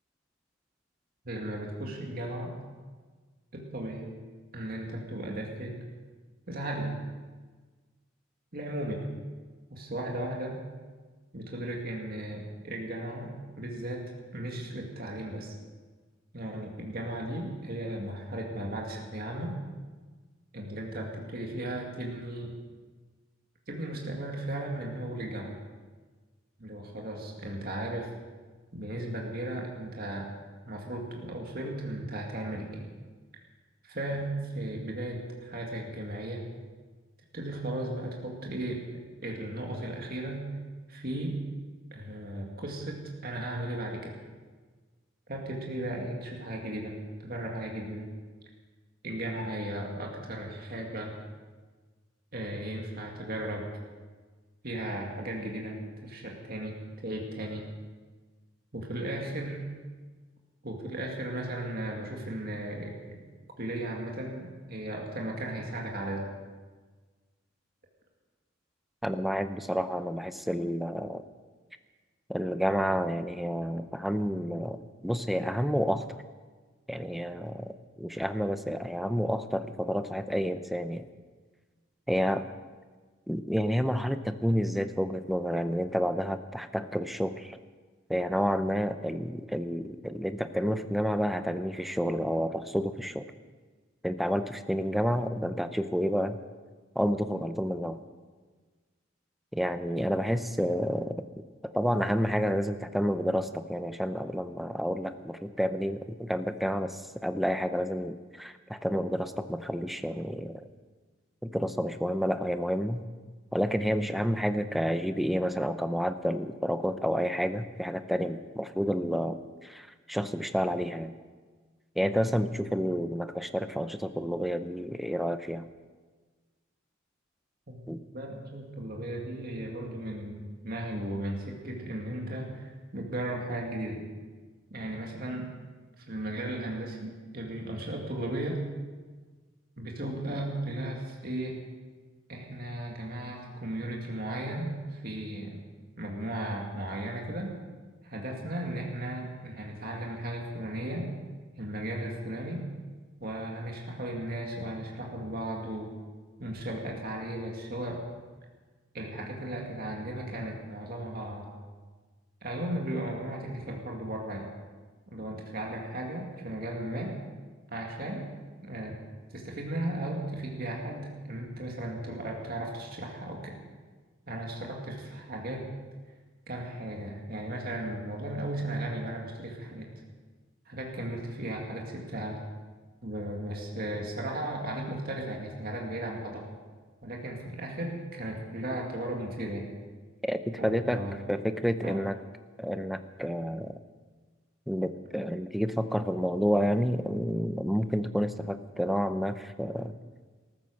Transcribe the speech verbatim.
إنك تخش الجامعة الطبيعي إن أنت بتبقى داخل زعلي العموم يعني. بس واحدة واحدة بتدرك إن الجامعة بالذات مش للتعليم بس. يعني الجامعة دي هي مرحلة ما بعد ثانوية عامة اللي أنت بتبتدي فيها تبني تبني مستقبلك فعلا من أول الجامعة، اللي هو خلاص أنت عارف بنسبة كبيرة أنت المفروض تبقى وصلت أنت هتعمل إيه. ففي بداية حياتك الجامعية تبتدي خلاص بقى تحط إيه النقط الأخيرة في آه، قصة أنا هعمل إيه بعد كده. فبتبتدي بقى إيه تشوف حاجة جديدة، تجرب حاجة جديدة. الجامعة هي أكتر حاجة آه، ينفع تجرب فيها حاجات جديدة، تفشل تاني تعيد تاني. وفي الآخر وفي الآخر مثلا بشوف إن الكلية عامة هي أكتر مكان هيساعدك على ده. أنا معاك بصراحة. أنا بحس ال- الجامعة يعني هي أهم. بص، هي أهم وأخطر. يعني هي مش أهم بس، هي أهم وأخطر الفترات في حياة أي إنسان يعني. هي يعني هي مرحلة تكوين الذات في وجهة نظري، يعني أنت بعدها بتحتك بالشغل. هي نوعا ما ال- ال- اللي أنت بتعمله في الجامعة بقى هترميه في الشغل بقى أو هتحصده في الشغل. اللي أنت عملته في سنين الجامعة ده أنت هتشوفه إيه بقى أول ما تخرج على طول من الجامعة. يعني أنا بحس آه، طبعا أهم حاجة لازم تهتم بدراستك، يعني عشان قبل ما أقول لك المفروض تعمل إيه جنب الجامعة، بس قبل أي حاجة لازم تهتم بدراستك. ما تخليش يعني الدراسة مش مهمة، لأ هي مهمة، ولكن هي مش أهم حاجة كجي بي إيه مثلا أو كمعدل درجات أو أي حاجة. في حاجات تانية المفروض ال- الشخص بيشتغل عليها يعني. يعني أنت مثلا بتشوف ال- إنك تشترك في أنشطة طلابية دي إيه رأيك فيها؟ بقى الأنشطة الطلابية دي هي برضو من نهج ومن سكة إن أنت بتجرب حاجات جديدة. يعني مثلا في المجال الهندسي الأنشطة الطلابية بتبقى كلها في إيه، إحنا يا جماعة في كوميونيتي معين، في مجموعة معينة كده، هدفنا إن إحنا هنتعلم الحاجة الفلانية، المجال الفلاني، وهنشرحه للناس وهنشرحه لبعض ومسابقات عليه. بس هو الحاجات اللي كانت عندنا كانت معظمها أظن بيبقى مجموعة تكنيكال برضه بره يعني، لو أنت بتتعلم حاجة في مجال ما عشان آه، تستفيد منها أو تفيد بيها حد، إن أنت مثلا تبقى بتعرف تشرحها أو كده. أنا اشتركت في حاجات، كام حاجة يعني، مثلا والله من أول سنة جامعي وأنا مشترك في حاجات حاجات كملت فيها، حاجات سبتها. ب- بس آه، الصراحة حاجات مختلفة يعني في مجالات بعيدة عن بعضها، ولكن في الآخر كانت كلها تجارب مفيدة يعني. أكيد فادتك و... في فكرة و... إنك إنك بت... لما تيجي تفكر في الموضوع، يعني ممكن تكون استفدت نوعا ما في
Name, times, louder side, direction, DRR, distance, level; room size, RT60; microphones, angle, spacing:
voice 1, 1.2-2.6 3.5-4.1 4.5-5.8 6.5-7.0 8.5-9.1 9.7-10.6 11.3-15.6 16.3-19.6 20.5-22.6 23.7-25.6 26.6-28.1 28.7-30.3 30.7-32.9 33.8-36.5 37.3-38.9 39.2-40.5 40.9-41.4 41.9-44.1 45.3-48.1 49.0-51.1 52.3-53.7 54.6-56.8 57.0-57.6 58.7-59.6 60.6-63.2 63.6-66.3 127.7-127.8 128.1-132.6 132.9-134.1 134.7-135.5 136.0-138.6 139.8-141.6 142.3-145.6 146.0-147.5 148.0-151.1 151.6-152.6 153.2-155.9 156.4-158.0 158.9-161.5 162.4-164.5 165.1-167.1 167.7-168.2 168.6-169.0 169.3-173.6 174.3-175.7 176.5-179.9 180.7-182.4 183.0-186.5 187.0-189.7 190.6-191.2 191.8-192.0, right 1 dB, 50° right, 0 dB, 2.2 m, -36 dB
voice 2, 69.0-71.2 72.3-76.0 76.9-81.0 82.1-82.5 83.3-87.6 88.1-93.3 94.0-96.4 97.0-98.0 99.5-101.2 101.6-110.6 111.4-113.0 113.5-121.1 122.0-125.6 127.9-128.0 190.2-191.0 191.3-192.2 192.6-193.8 194.7-200.0, equal, ahead, 9 dB, 0.6 m, -30 dB
14.0 x 14.0 x 6.4 m, 1.4 s
head